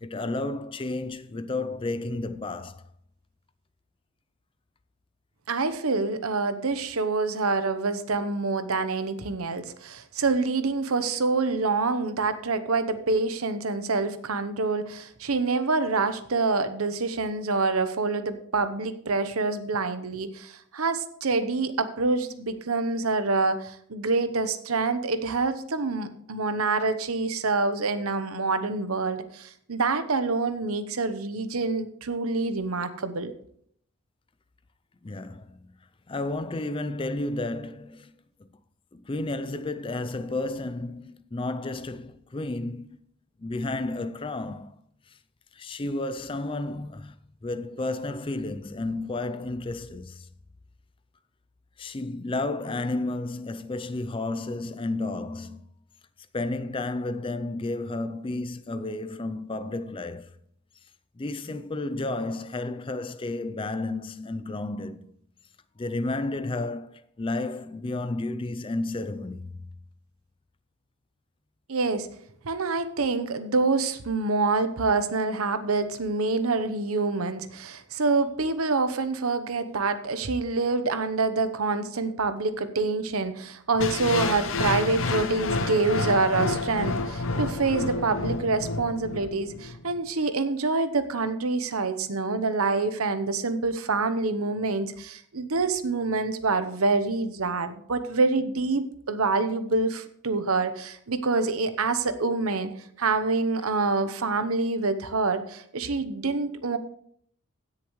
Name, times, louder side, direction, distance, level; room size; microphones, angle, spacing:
voice 1, 0.0-2.9 35.0-35.7 36.1-38.1 38.9-43.0 43.4-44.8 45.5-47.2 47.4-50.3 51.8-55.6 56.3-60.3 61.2-65.1 65.8-69.6, left 2 dB, 25° left, 0.4 m, -32 dB
voice 2, 5.5-33.3 71.7-72.1 72.4-102.7 103.0-106.8, right 3 dB, 90° right, 0.9 m, -26 dB
sound 1, 83.8-89.8, left 3 dB, 65° left, 0.9 m, -29 dB
16.5 x 6.8 x 3.1 m
head